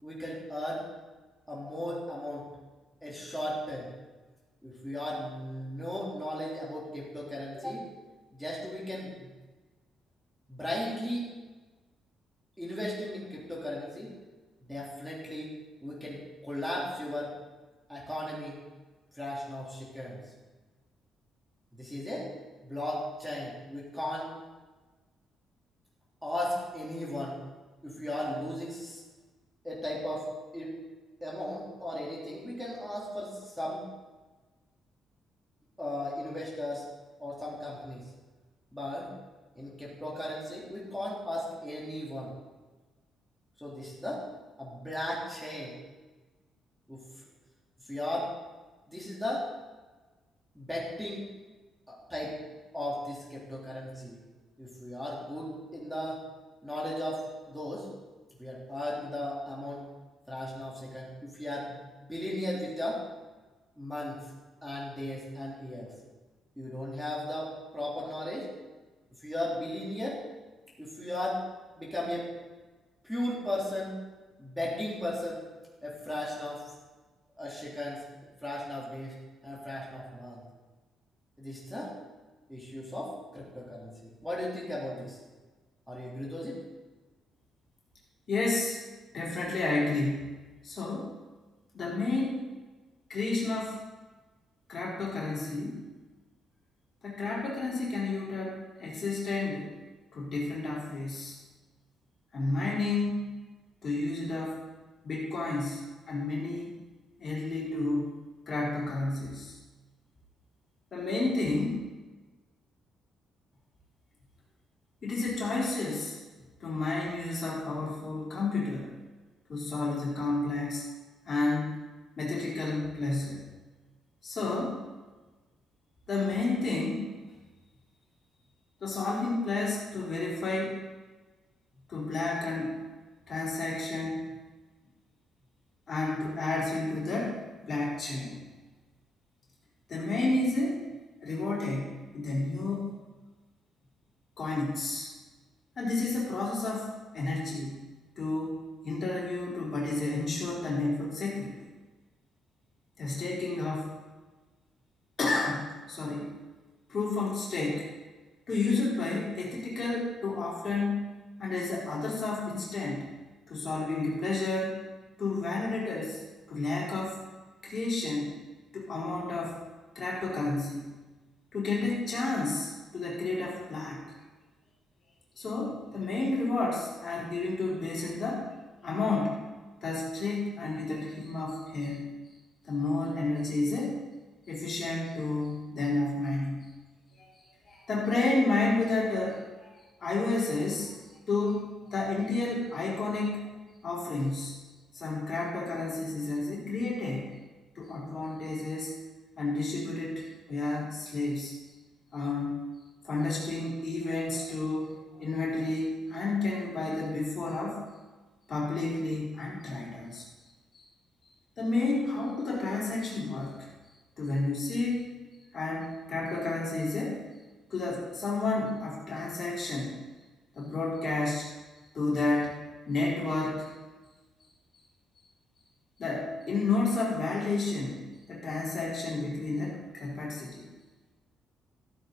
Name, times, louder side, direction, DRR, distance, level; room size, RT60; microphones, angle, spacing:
voice 1, 0.0-0.9 1.5-2.5 3.0-3.9 4.6-7.9 8.3-9.3 10.5-11.3 12.6-14.1 14.7-15.5 15.8-17.3 17.9-18.6 19.1-20.2 21.7-22.3 22.6-24.3 26.2-27.4 27.8-29.0 29.6-30.3 30.5-30.8 31.2-33.8 35.8-36.9 37.2-38.0 38.7-39.1 39.6-42.3 43.6-44.2 44.6-45.8 46.9-47.0 47.9-48.3 48.9-49.5 50.6-51.3 51.9-52.4 52.7-54.2 54.6-56.2 56.6-57.9 58.4-59.9 60.3-63.0 63.8-64.2 64.6-65.9 66.6-68.5 69.2-70.2 70.8-71.4 71.8-72.3 73.0-73.9 74.4-75.4 75.8-76.7 77.4-78.0 78.4-79.2 79.4-80.4 81.4-81.9 82.5-85.2 85.9-86.6, left 1 dB, ahead, -5 dB, 3.5 m, -36 dB
voice 2, 88.3-88.8 89.1-91.1 91.7-92.5 93.1-93.8 94.7-95.8 97.0-99.7 100.1-101.4 102.3-103.3 103.8-104.6 105.0-106.7 107.2-108.2 108.5-109.6 110.9-111.8 115.0-116.2 116.6-119.0 119.5-120.8 121.3-121.7 122.2-123.5 124.2-124.8 126.1-127.1 128.8-130.8 131.9-132.8 133.3-134.3 135.9-137.4 137.7-138.5 139.9-140.8 141.2-142.9 144.4-145.1 145.8-151.7 153.0-153.9 155.2-156.3 156.9-157.9 158.5-161.1 161.4-163.2 163.5-164.8 165.2-166.2 166.5-167.2 167.6-168.4 168.7-169.6 170.0-170.9 171.5-174.0 175.4-178.5 178.8-179.4 179.8-182.1 182.6-184.0 184.5-186.7 187.1-187.3 187.7-189.7 190.0-191.0 191.3-193.4 193.8-194.6 194.9-197.4 197.7-198.9 199.4-201.6 202.1-202.6 203.0-207.9 208.5-210.2 210.7-210.8 211.6-213.7 214.2-215.2 215.5-217.2 217.7-220.0 220.6-221.5 221.9-222.6 222.9-223.7 226.0-230.6, left 3 dB, 45° left, -5 dB, 4.0 m, -31 dB
14.0 x 8.5 x 4.1 m, 1.3 s
cardioid pair, 90°, 0 cm